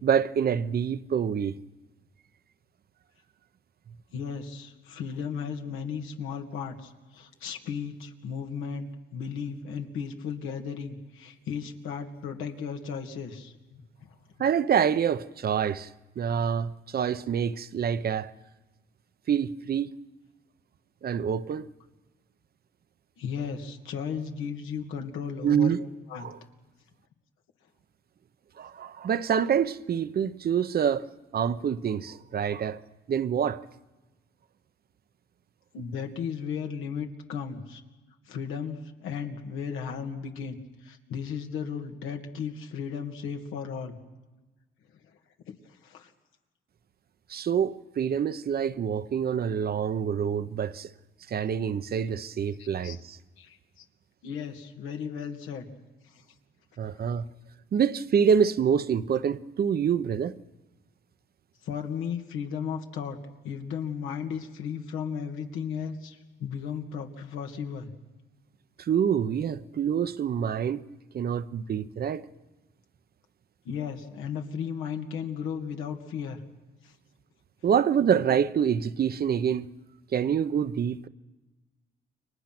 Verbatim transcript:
but in a deeper way. Yes, freedom has many small parts: speech, movement, belief, and peaceful gathering. Each part protect your choices. I like the idea of choice. Uh, choice makes like a feel free and open. Yes, choice gives you control over your path. But sometimes people choose uh, harmful things, right? Uh, then what? That is where limit comes. Freedoms end where harm begins. This is the rule that keeps freedom safe for all. So freedom is like walking on a long road, but s- standing inside the safe lines. Yes, very well said. Uh-huh. Which freedom is most important to you, brother? For me, freedom of thought. If the mind is free from everything else, become prop- possible. True, yeah, closed mind cannot breathe, right? Yes, and a free mind can grow without fear. What about the right to education again? Can you go deep?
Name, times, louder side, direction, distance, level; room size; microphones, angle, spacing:
voice 1, 0.0-1.5 14.4-15.9 16.2-18.3 19.3-19.9 21.0-21.7 25.4-25.8 26.2-26.4 28.6-31.1 31.3-32.8 33.1-33.6 47.3-50.9 51.3-53.2 56.8-57.2 57.7-60.4 68.8-70.8 71.1-72.3 77.6-79.7 80.1-81.1, right 8 dB, 50° right, 1.0 m, -26 dB
voice 2, 4.1-13.6 23.2-25.8 26.1-26.3 35.7-37.8 38.3-40.6 40.8-44.0 45.5-46.1 52.6-53.0 53.4-53.8 54.2-55.7 56.1-56.2 61.6-63.2 63.4-67.9 73.6-76.4 76.8-76.9, left 7 dB, 90° left, 2.5 m, -35 dB
30.0 x 23.5 x 6.1 m
cardioid pair, 90°, 20 cm